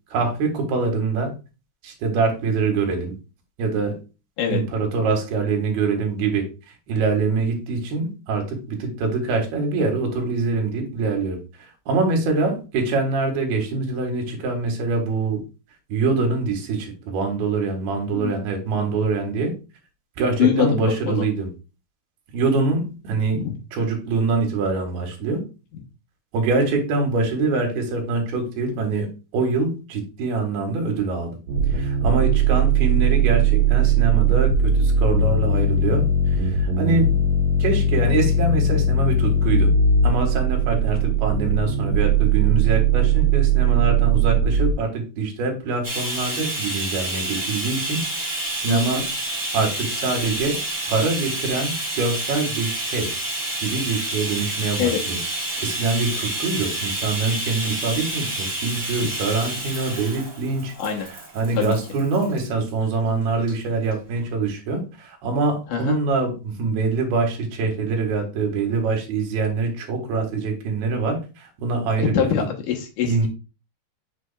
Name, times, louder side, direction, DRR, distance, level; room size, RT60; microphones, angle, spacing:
voice 1, 0.1-1.3 1.8-3.1 3.6-4.0 4.4-6.4 6.9-15.4 15.9-19.5 20.2-21.5 22.3-23.5 23.7-25.4 26.3-31.4 31.7-36.0 36.3-37.2 37.6-39.7 40.0-49.1 49.5-50.6 50.9-53.1 53.6-55.2 55.6-72.5 73.1-73.3, right 3 dB, 85° right, 3 dB, 3.3 m, -24 dB
voice 2, 18.1-18.5 20.4-21.2 23.3-23.6 48.7-49.1 54.8-55.0 60.8-61.1 61.5-61.8 65.7-66.0 72.0-73.1, left 9 dB, 70° left, 1 dB, 2.4 m, -23 dB
sound 1, 31.5-44.7, right 3 dB, 60° right, 2.2 m, -19 dB
Bathtub (filling or washing), 45.8-62.5 63.4-63.5 63.9-64.0, right 1 dB, 25° right, 1.7 m, -29 dB
7.6 x 6.2 x 2.4 m, 0.31 s
omnidirectional pair, 4.3 m